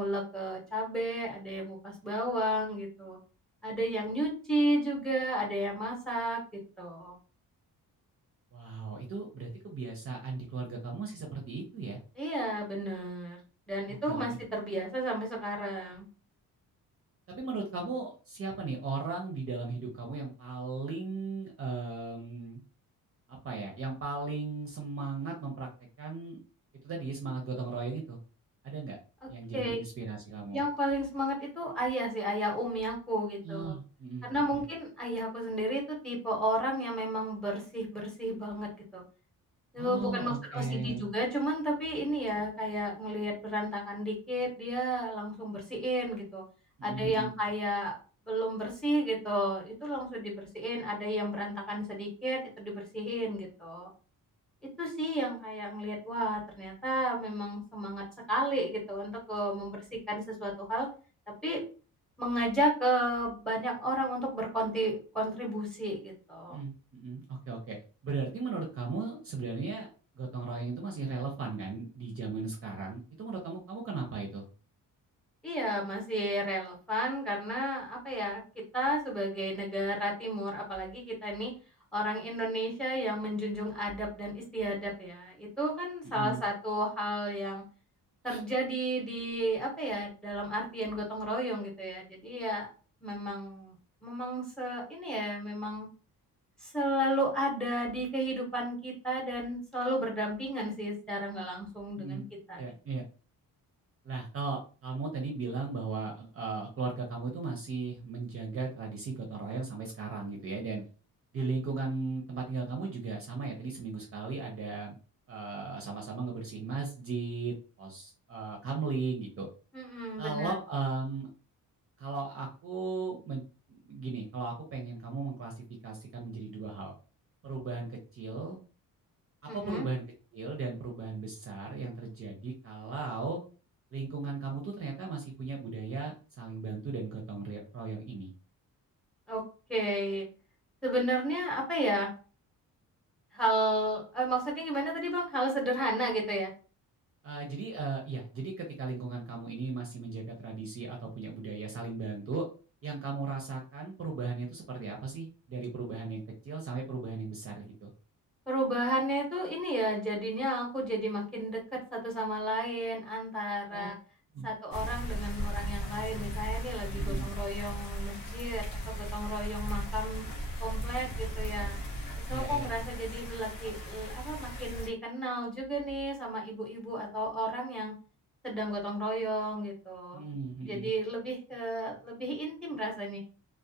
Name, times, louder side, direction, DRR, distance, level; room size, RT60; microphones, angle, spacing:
voice 1, 0.0-3.2 3.6-6.4 6.8-7.2 12.2-13.4 13.7-16.1 29.5-29.8 30.5-33.8 34.2-39.0 39.7-46.4 46.8-47.9 48.3-53.9 54.8-60.9 61.4-61.6 62.2-66.6 75.4-78.4 78.7-81.5 81.9-87.6 88.2-92.7 93.0-93.7 94.0-95.9 96.6-102.2 102.5-102.7 119.7-120.5 129.5-129.9 139.3-139.4 139.7-140.3 140.8-142.1 143.3-146.5 158.5-164.0 164.4-170.2 170.6-171.8 172.3-177.9 178.4-180.2 180.7-183.2, right 1 dB, ahead, -2 dB, 0.7 m, -33 dB
voice 2, 8.5-12.0 13.9-14.2 17.3-22.6 23.3-25.7 26.0-26.4 26.8-28.2 28.6-29.0 29.3-30.6 33.4-34.6 39.8-41.0 46.8-47.3 66.5-67.8 68.0-69.9 70.2-74.4 86.0-86.4 88.2-88.4 102.0-102.2 102.6-103.0 104.0-110.8 111.3-115.0 115.3-119.5 120.2-121.3 122.0-123.4 123.7-126.9 127.4-128.6 129.4-130.0 130.3-133.4 133.9-138.3 147.2-152.4 152.8-157.9 163.7-163.9 164.3-164.5 166.9-167.3 172.3-172.7 180.1-180.9, right 4 dB, 40° right, 0 dB, 0.5 m, -37 dB
sound 1, 164.7-174.9, equal, 70° left, 0.8 m, -36 dB
2.3 x 2.1 x 2.7 m, 0.37 s
cardioid pair, 160°, 36 cm